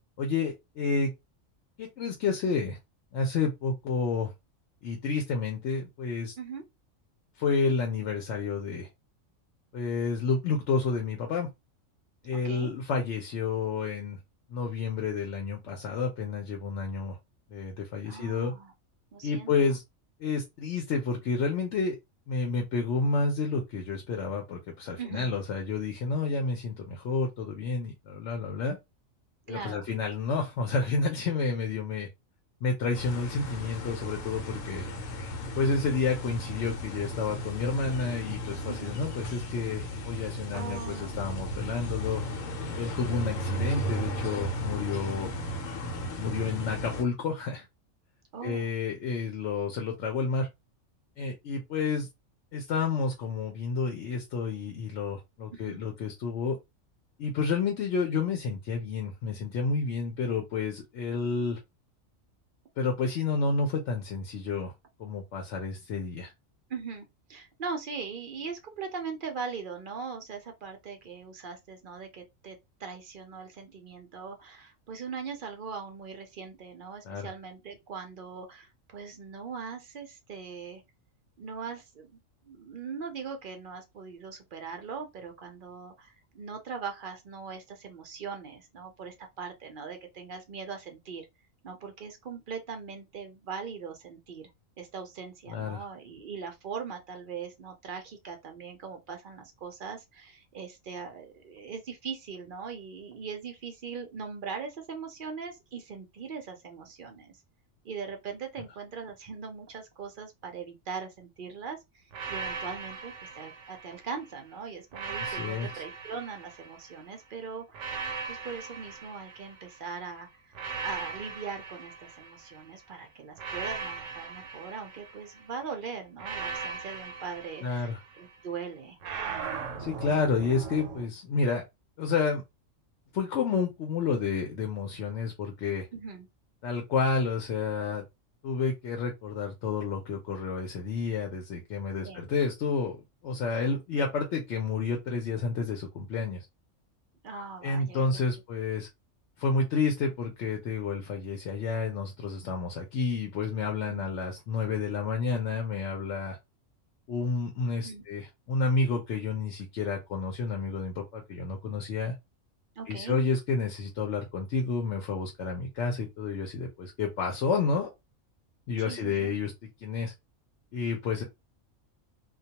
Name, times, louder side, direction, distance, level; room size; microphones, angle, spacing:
voice 1, 0.2-1.1 1.8-2.8 3.1-4.3 4.8-6.3 7.4-8.9 9.7-11.5 12.2-14.2 14.5-17.2 17.5-18.5 19.2-19.8 20.2-22.0 22.3-28.8 29.5-32.1 32.6-34.9 35.5-42.2 42.7-45.3 46.2-47.7 48.4-50.5 51.2-52.1 52.5-56.6 57.2-61.6 62.8-64.7 65.0-66.3 77.0-77.3 95.5-95.8 115.2-115.7 127.6-128.0 129.8-131.6 132.0-132.4 133.1-135.9 136.6-138.0 138.4-143.0 143.2-146.5 147.6-148.9 149.4-156.4 157.1-162.1 162.9-167.9 168.7-169.5 169.8-170.1 170.7-171.2, left 4 dB, 65° left, 0.9 m, -30 dB
voice 2, 12.3-12.7 18.0-18.7 19.1-19.7 25.0-25.3 29.5-29.9 38.7-39.0 40.5-41.4 48.3-48.7 55.5-55.9 66.7-80.8 81.4-82.1 82.4-91.3 91.6-94.5 94.8-107.4 107.8-118.0 118.3-129.0 135.9-136.3 142.0-142.3 147.2-148.1 153.9-154.1 157.8-158.1 162.8-163.2 168.8-169.4, right 5 dB, 55° right, 0.6 m, -40 dB
sound 1, 32.9-47.0, equal, 90° left, 1.0 m, -35 dB
sound 2, 112.1-114.3 114.9-117.1 117.7-119.9 120.5-122.7 123.4-125.5 126.2-128.4 129.0-131.1, right 5 dB, 75° right, 0.9 m, -39 dB
2.3 x 2.2 x 2.7 m
omnidirectional pair, 1.4 m